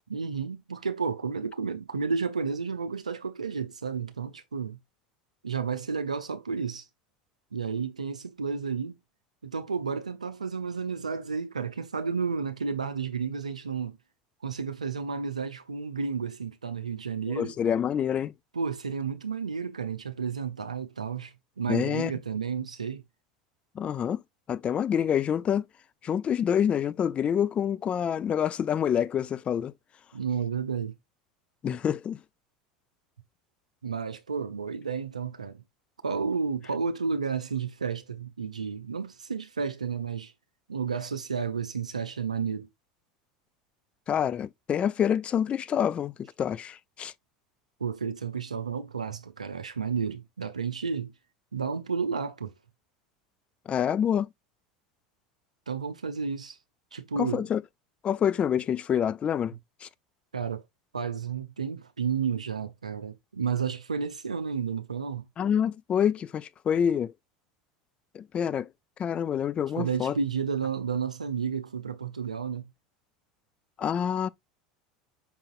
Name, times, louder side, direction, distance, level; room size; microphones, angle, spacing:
voice 1, 0.1-4.8 5.4-6.8 7.5-8.9 9.4-14.0 14.4-17.6 18.5-23.0 30.1-30.9 33.8-35.6 36.0-40.3 40.7-42.7 47.8-51.1 51.5-52.5 55.7-56.6 56.9-57.4 60.3-60.6 60.9-65.2 69.8-72.6, right 5 dB, 90° right, 0.5 m, -31 dB
voice 2, 17.3-18.3 21.7-22.1 23.8-24.2 24.5-25.6 26.0-29.7 31.6-32.2 44.1-47.1 53.7-54.3 57.2-57.6 58.0-59.5 59.8-59.9 65.4-67.1 68.1-68.7 69.0-70.2 73.8-74.3, left 8 dB, 30° left, 0.4 m, -27 dB
5.6 x 3.9 x 2.4 m
hypercardioid pair, 80°, 4 cm